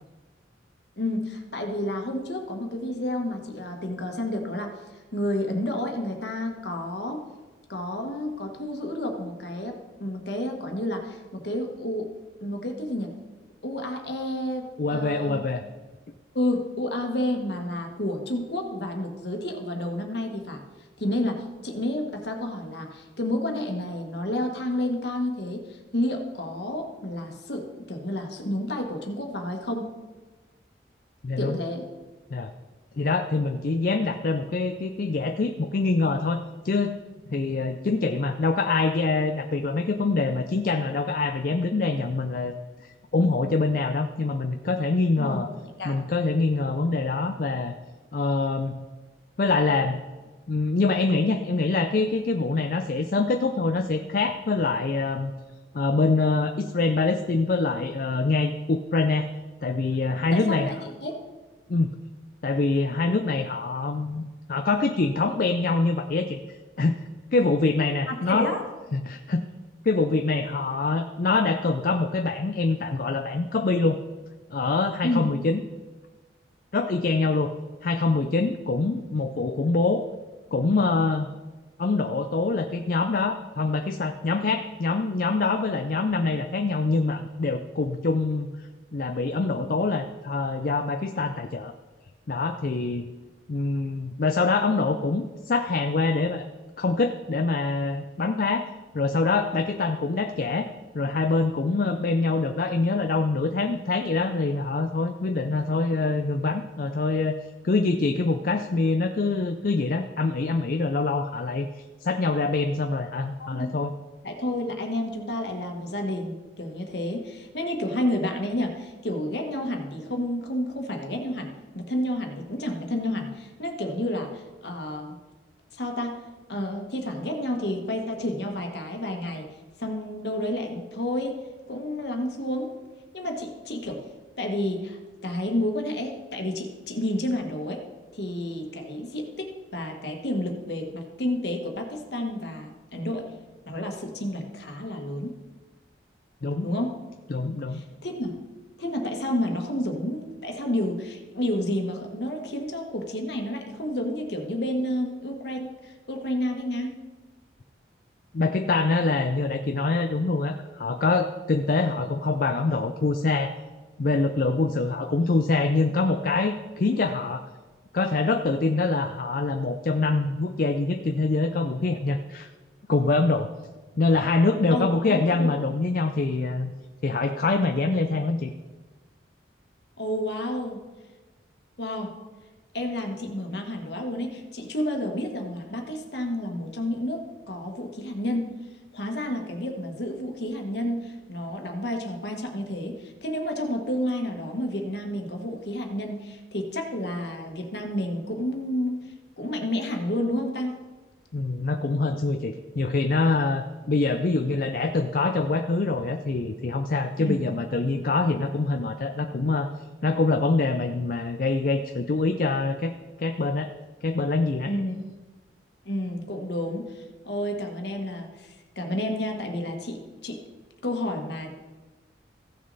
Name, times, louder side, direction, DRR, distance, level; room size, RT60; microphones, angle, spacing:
voice 1, 1.0-4.7 5.1-7.2 7.7-12.0 12.4-13.1 13.6-15.4 16.3-20.6 21.0-29.9 31.4-31.9 45.2-45.4 45.8-46.0 60.3-60.7 61.0-61.1 68.1-68.6 75.0-75.3 113.4-113.7 114.2-125.1 125.7-126.2 126.5-129.5 129.8-131.4 131.7-132.7 133.1-134.0 134.4-137.8 138.1-143.3 143.6-145.4 146.6-146.9 147.7-148.3 148.8-157.0 174.7-175.5 180.0-180.8 181.8-182.1 182.7-188.5 188.9-199.0 199.4-200.8 207.2-207.5 214.7-215.0 215.8-220.4 220.8-221.5, left 1 dB, 65° left, 4 dB, 1.4 m, -30 dB
voice 2, 14.8-15.6 31.2-31.6 32.3-32.5 33.0-37.0 37.3-42.5 42.8-45.5 45.8-47.7 48.1-48.8 49.4-50.0 50.5-55.3 55.7-59.3 59.6-60.7 61.7-61.9 62.4-66.4 66.8-67.0 67.3-68.5 68.9-69.4 69.8-74.0 74.5-75.6 76.7-77.5 77.8-80.0 80.5-81.3 81.8-91.7 92.3-93.1 93.5-96.5 96.8-100.7 100.9-107.4 107.6-111.7 112.0-113.9 146.4-146.7 147.3-147.8 158.3-163.5 164.0-167.4 167.9-172.5 172.9-173.5 173.9-176.7 177.0-178.5 201.3-209.7 210.0-212.9 213.2-213.7 214.0-214.7, left 3 dB, 50° left, 7 dB, 0.4 m, -25 dB
15.5 x 6.3 x 4.0 m, 1.3 s
head